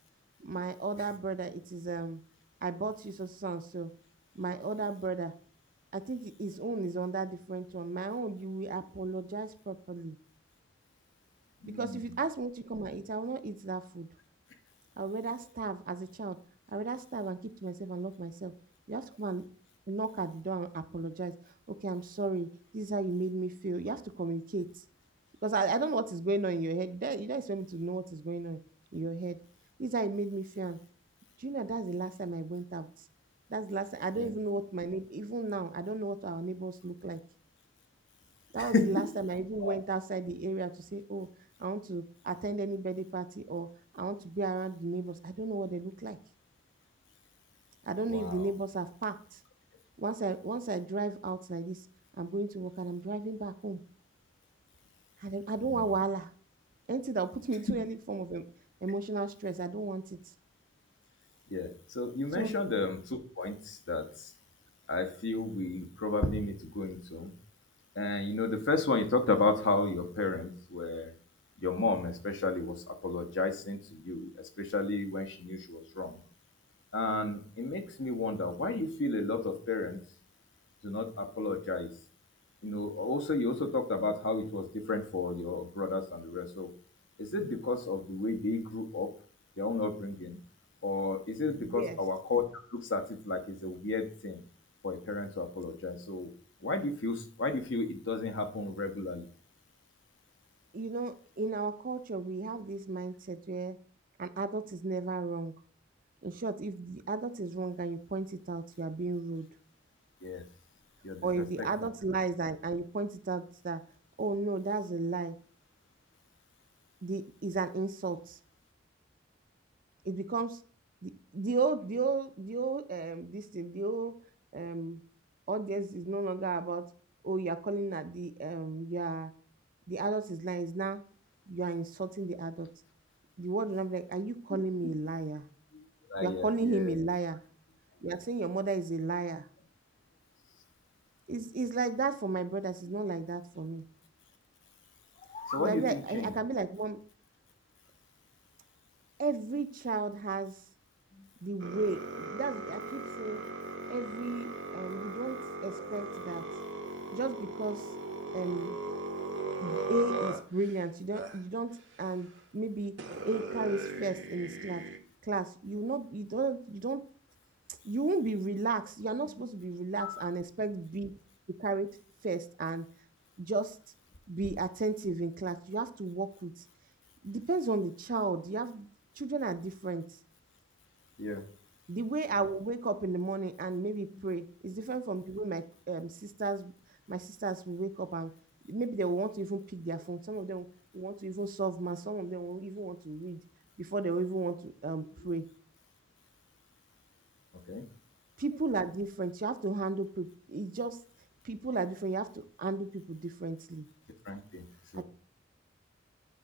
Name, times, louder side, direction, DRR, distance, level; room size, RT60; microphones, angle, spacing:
voice 1, 0.4-2.2 2.6-3.9 4.4-5.3 5.9-10.2 11.8-14.1 15.0-16.4 16.7-18.5 18.9-19.4 19.9-21.3 21.7-22.5 22.7-24.7 25.4-28.6 28.9-29.4 29.8-30.8 31.4-32.9 33.5-37.2 38.5-41.3 41.6-43.7 43.9-46.2 47.9-49.2 50.0-51.8 52.2-53.8 55.2-56.3 56.9-58.4 58.8-60.2 62.3-62.5 91.6-92.0 100.7-103.8 104.2-105.5 106.2-109.5 111.2-113.8 114.2-115.4 117.0-118.4 120.0-120.6 121.0-124.2 124.5-125.0 125.5-126.9 127.2-129.3 129.9-131.0 131.5-132.7 133.4-135.5 136.2-137.4 138.0-139.5 141.3-143.8 145.6-147.0 149.2-150.5 151.4-153.4 153.9-156.4 157.1-157.9 158.3-158.7 159.6-163.0 163.3-164.8 165.2-167.0 167.8-171.1 171.6-171.9 172.2-172.9 173.4-173.8 174.3-176.5 177.2-178.9 179.2-180.0 181.9-186.7 187.1-188.3 188.7-190.7 190.9-193.4 193.8-195.5 198.4-201.0 201.4-203.9 204.9-205.0, right 3 dB, 45° right, 11 dB, 0.6 m, -34 dB
voice 2, 11.6-12.1 34.2-34.3 38.6-39.1 39.6-39.8 48.1-48.5 55.6-55.9 61.5-64.3 64.9-67.3 67.9-71.1 71.6-74.3 74.6-76.2 76.9-80.0 80.8-81.9 82.6-86.7 87.2-89.1 89.6-90.4 90.8-92.4 92.7-94.4 94.8-96.3 96.6-99.2 110.2-110.4 111.0-111.3 111.6-111.7 134.5-134.6 135.7-135.8 136.1-137.0 145.5-146.3 170.0-170.3 181.2-181.5 197.7-197.8 204.2-204.6 204.9-205.0, left 3 dB, 75° left, 7 dB, 1.3 m, -33 dB
sound 1, 145.0-145.7, left 4 dB, 35° left, 0.6 m, -41 dB
sound 2, 151.6-160.7 161.1-161.4 162.4-162.5 163.0-165.0, right 3 dB, 75° right, 1.1 m, -38 dB
10.0 x 3.8 x 5.4 m, 0.43 s
head